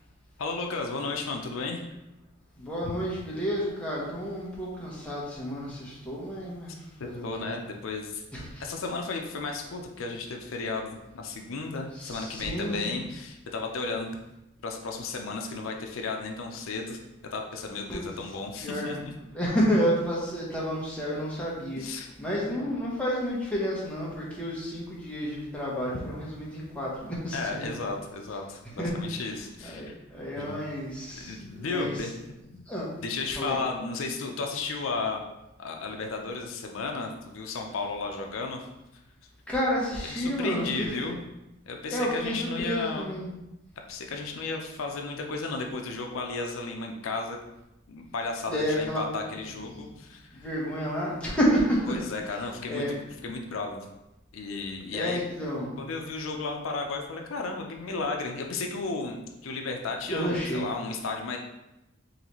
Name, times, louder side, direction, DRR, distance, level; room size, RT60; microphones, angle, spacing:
voice 1, 0.4-1.9 2.8-2.9 7.0-8.2 8.6-14.2 14.6-17.0 17.3-19.1 21.8-22.1 27.3-29.9 30.4-30.6 31.2-32.1 32.4-32.6 33.0-35.2 35.6-38.7 40.1-41.2 41.7-43.1 43.9-47.4 47.9-50.5 51.9-53.9 54.3-55.2 55.8-61.4, left 3 dB, 80° left, 2 dB, 0.5 m, -34 dB
voice 2, 2.6-6.7 7.0-7.6 8.3-8.6 11.9-13.0 17.9-18.0 18.6-19.0 19.3-21.8 22.2-27.7 28.8-28.9 29.6-32.0 32.7-32.9 33.4-33.6 39.5-41.1 41.9-43.3 48.5-49.0 49.4-50.0 50.3-51.9 52.7-53.0 54.5-54.6 54.9-55.8 60.1-60.6, equal, 5° left, -6 dB, 0.9 m, -30 dB
3.9 x 3.2 x 3.0 m, 0.92 s
head